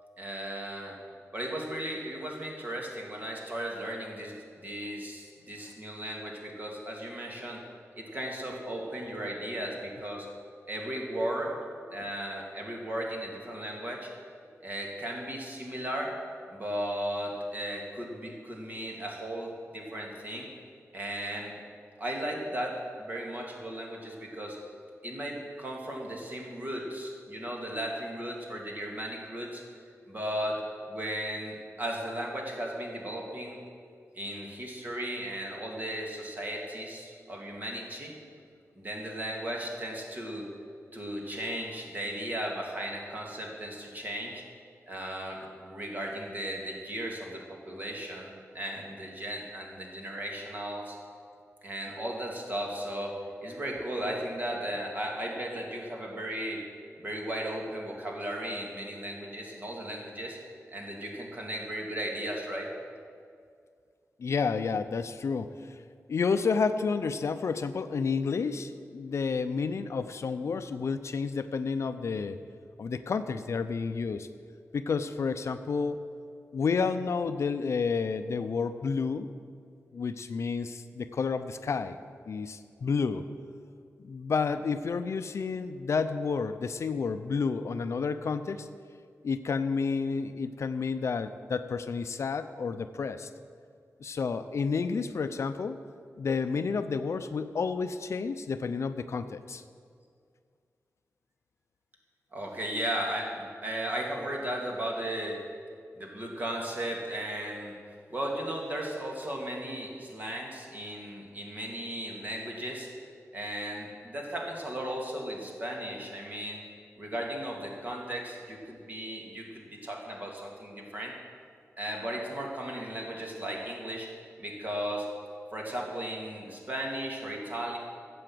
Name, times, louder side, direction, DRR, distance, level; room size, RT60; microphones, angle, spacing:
voice 1, 0.2-1.0 1.3-7.6 8.0-10.3 10.7-11.6 11.9-14.1 14.6-16.1 16.5-20.5 20.9-21.5 22.0-24.6 25.0-29.6 30.1-30.6 30.9-33.6 34.1-38.1 38.7-40.5 40.9-44.4 44.9-48.3 48.5-51.0 51.6-56.6 57.0-60.4 60.7-62.7 102.3-105.4 106.0-107.7 108.1-112.9 113.3-116.6 117.0-121.2 121.8-124.1 124.4-125.1 125.5-127.8, right 1 dB, 35° right, -1 dB, 2.3 m, -36 dB
voice 2, 64.2-65.8 66.1-72.4 72.8-74.3 74.7-76.0 76.5-79.3 79.9-82.0 82.3-83.3 84.0-88.7 89.2-93.3 94.0-95.8 96.2-99.6, left 5 dB, 60° left, 10 dB, 0.5 m, -30 dB
15.0 x 7.9 x 7.7 m, 2.2 s
wide cardioid pair, 170°, 5 cm